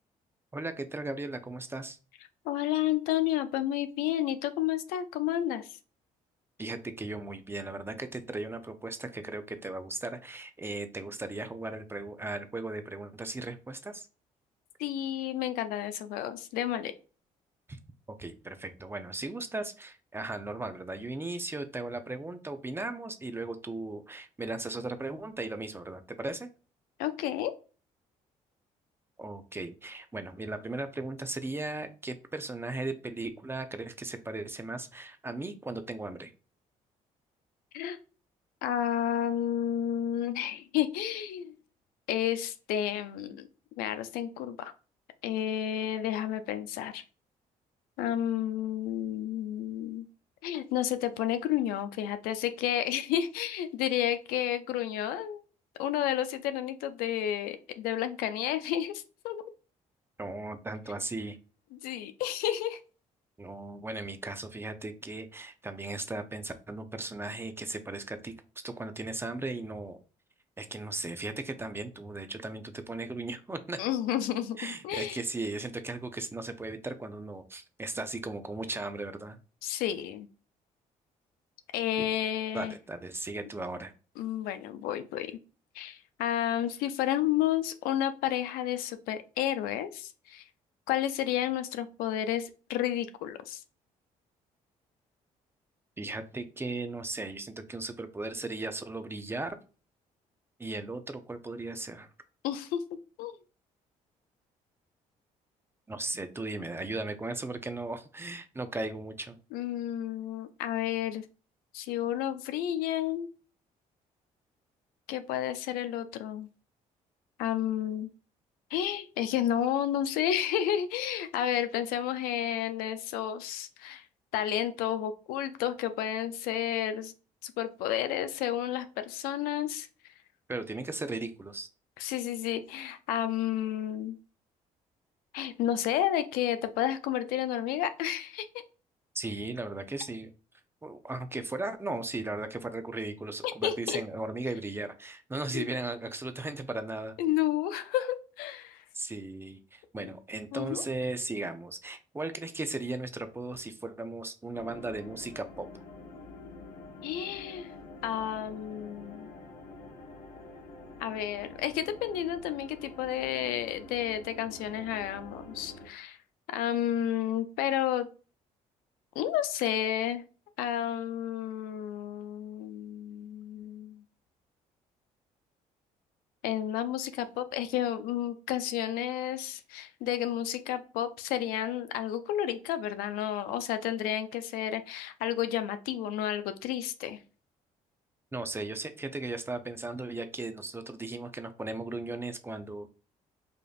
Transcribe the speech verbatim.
Hola, ¿qué tal, Gabriela? ¿Cómo estás? Hola Antonio, pues muy bien. ¿Y tú cómo estás? ¿Cómo andas? Fíjate que yo muy bien, la verdad que te traía una propuesta que creo que te va a gustar. Eh, ¿te gustaría jugar al, pregu- al juego de preguntas y respuestas? Sí, me encantan esos juegos. Démosle. Ok, perfecto. Bueno, si gustas, ajá, normal, ¿verdad? Yo inicio, te hago la pregunta, opinamos y luego tú me lanzas otra pregunta y lo mismo, ¿verdad? ¿Te parece? Ok. Ok, bueno, mira, la primera pregunta sería, ¿qué personaje de película crees que se parece más a mí cuando tengo hambre? Am, este, me agarraste en curva. Eh, déjame pensar. Am, no se te pone gruñón, fíjate, así que diría que gruñón, uno de los siete enanitos de, de Blancanieves. No, tanto así. Sí. No, bueno, en mi caso, fíjate que también estaba pensando en un personaje que se parezca a ti justo cuando tienes hambre y no, es que no sé, fíjate que también tú, de hecho también tú te pones gruñona. Es que sí, yo siento que es algo que no se puede evitar cuando uno está así como con mucha hambre, ¿verdad? Sí. Sí. Dale, Eh, dale, sigue tú ahora. mm, bueno, voy, voy. Am, si fuéramos una pareja de superhéroes, ¿cuáles serían nuestros poderes ridículos? Fíjate que, no sé, yo siento que un superpoder sería solo brillar y el otro, ¿cuál podría ser? No sé, tú dime, ayúdame con eso porque no, no caigo mucho. Mm, a ver, si uno brilla, ¿qué puede ser el otro? Am, es que no, no sé. A ver, pensemos en esos talentos ocultos que pueden ser superpoderes según las personas. Pero tienen que ser ridículos. Sí, sí, sí. Am, no sé, de que te puedas convertir en hormiga. Sí, la verdad que sí. O- Aunque fuera, no, sí, la verdad que fuera algo ridículo so- convertirse en hormiga y brillar. No nos sirvieran a- absolutamente para nada. No. Sí. Bueno, Ujú. entonces sigamos. ¿Cuál crees que sería nuestro apodo si fuéramos una banda de música pop? Am, a ver, es que dependiendo también qué tipo de, de, de canciones hagamos. Am, pero no sé. Am, en la música pop, es que mm, canciones de música pop serían algo coloridas, ¿verdad? No, o sea, tendrían que ser algo llamativo, no algo triste. No sé, yo sé, fíjate que yo estaba pensando, ya que nosotros dijimos que nos ponemos gruñones cuando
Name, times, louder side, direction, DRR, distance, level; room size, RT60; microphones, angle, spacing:
voice 1, 0.5-2.0 6.6-14.1 17.7-17.8 18.2-26.5 29.2-36.3 60.2-61.4 63.4-68.3 68.6-70.0 70.6-73.8 74.6-79.4 82.0-82.1 82.5-83.9 96.0-99.6 100.6-102.1 105.9-109.4 130.5-131.7 139.1-140.3 140.8-147.2 148.9-155.7 188.3-192.9, right 2 dB, 15° right, 9 dB, 0.6 m, -37 dB
voice 2, 2.5-5.8 14.8-16.9 27.0-27.5 37.7-38.0 38.6-41.5 42.1-43.5 43.8-44.7 45.2-47.0 48.0-50.1 50.4-55.4 55.8-59.4 61.7-62.8 73.8-75.2 79.6-80.3 81.7-82.7 84.2-85.3 85.7-90.4 90.9-93.6 102.4-102.8 103.2-103.4 109.5-111.3 111.7-113.3 115.1-116.5 117.4-118.1 118.7-124.0 124.3-127.1 127.4-129.9 132.0-134.2 135.3-138.5 143.4-144.0 145.5-145.7 147.2-148.8 150.0-150.1 150.5-150.8 157.0-157.7 158.0-159.3 161.0-166.2 166.5-168.1 169.2-170.2 170.6-174.0 176.4-187.2, left 11 dB, 85° left, 11 dB, 0.4 m, -31 dB
sound 1, 154.5-165.9, left 2 dB, 70° left, 0.9 m, -48 dB
5.1 x 2.5 x 2.3 m, 0.36 s
supercardioid pair, 70°, 15 cm